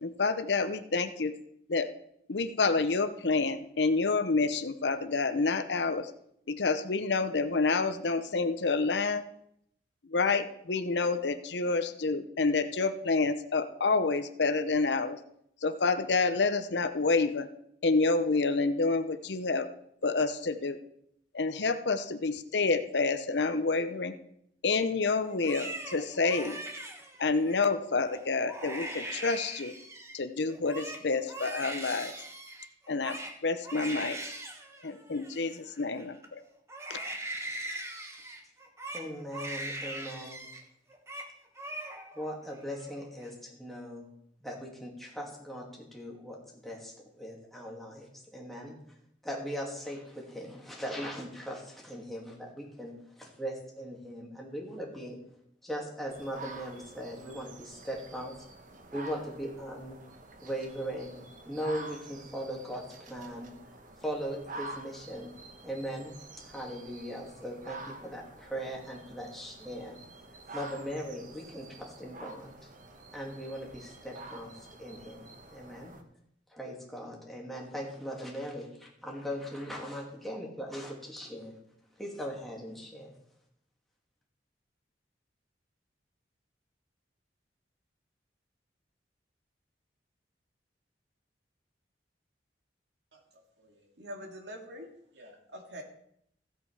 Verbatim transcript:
And Father God, we thank you that we follow your plan and your mission, Father God, not ours, because we know that when ours don't seem to align right, we know that yours do, and that your plans are always better than ours. So, Father God, let us not waver in your will and doing what you have for us to do. And help us to be steadfast and unwavering in your will to save. I know, Father God, that we can trust you to do what is best for our lives. And I rest my mic. In Jesus' name I pray. Amen, amen. What a blessing it is to know that we can trust God to do what's best with our lives. Amen. That we are safe with him, that we can trust in him, that we can rest in him. And we want to be, just as Mother Mary said, we want to be steadfast, we want to be unwavering, knowing we can follow God's plan, follow his mission. Amen. Hallelujah. So thank you for that prayer and for that share. Mother Mary, we can trust in God, and we want to be steadfast in him. Amen. Praise God. Amen. Thank you, Mother Mary. I'm going to mute my mic again if you're able to share. Please go ahead and share. You have a delivery? Yeah. Okay.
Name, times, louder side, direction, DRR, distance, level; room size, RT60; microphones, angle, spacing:
voice 1, 0.0-1.3 1.7-1.9 2.3-6.1 6.5-9.2 10.0-15.2 15.6-17.5 17.8-19.7 20.0-20.8 21.3-24.1 24.6-26.6 27.2-29.7 30.1-32.1 32.9-34.2 34.8-36.4 36.9-37.0, left 3 dB, 75° left, 10 dB, 0.8 m, -28 dB
Crying sobbing, 25.3-27.6 28.1-28.2 28.5-30.2 30.5-36.3 36.7-40.6 40.9-41.3 41.6-42.3 42.6-43.3, right 1 dB, 15° right, 1.2 m, -41 dB
voice 2, 38.9-40.5 42.1-44.1 44.4-48.8 49.2-55.2 55.6-58.5 58.9-60.0 60.4-63.5 64.0-65.3 65.6-66.1 66.4-69.9 70.5-72.5 73.1-74.5 74.8-75.9 76.5-81.5 82.0-83.1, equal, ahead, -2 dB, 2.5 m, -39 dB
sound 1, 56.1-76.0, right 2 dB, 45° right, 1.2 m, -48 dB
voice 3, 93.1-95.8, equal, 75° right, 2 dB, 2.2 m, -46 dB
15.0 x 8.3 x 4.8 m, 0.73 s
head